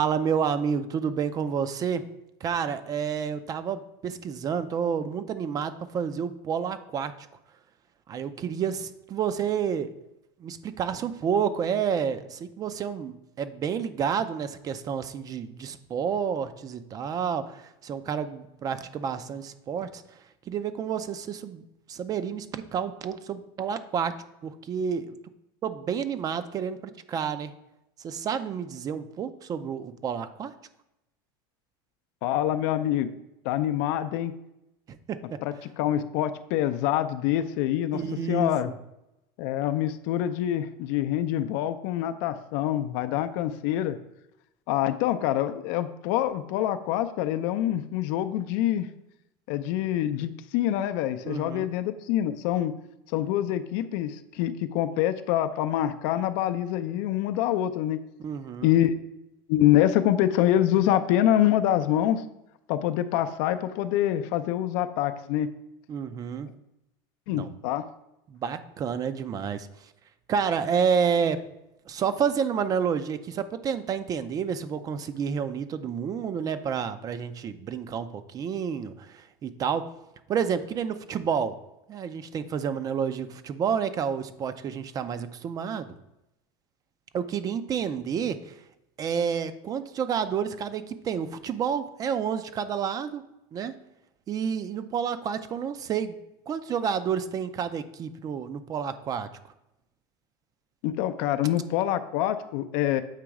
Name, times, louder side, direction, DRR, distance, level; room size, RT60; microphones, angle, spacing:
voice 1, 0.0-2.0 2.4-7.1 8.1-9.9 10.4-20.0 20.5-24.1 24.4-25.1 25.6-27.5 28.0-30.5 35.1-35.2 37.9-38.7 51.2-51.7 58.2-58.7 65.9-66.5 67.3-67.5 68.3-69.7 70.3-71.4 71.9-79.8 80.3-81.6 81.9-85.9 87.1-88.5 89.0-93.2 93.5-93.7 94.3-96.1 96.5-99.3, right 7 dB, 30° right, 12 dB, 0.4 m, -29 dB
voice 2, 32.2-33.1 33.4-34.3 35.4-38.0 38.3-38.7 39.4-44.0 44.7-48.9 49.5-52.7 53.1-58.0 58.6-58.9 59.5-62.2 62.7-65.5 67.3-67.8 100.8-103.0, left 12 dB, 70° left, 10 dB, 0.5 m, -25 dB
7.3 x 3.0 x 4.7 m, 0.88 s
supercardioid pair, 125°, 12 cm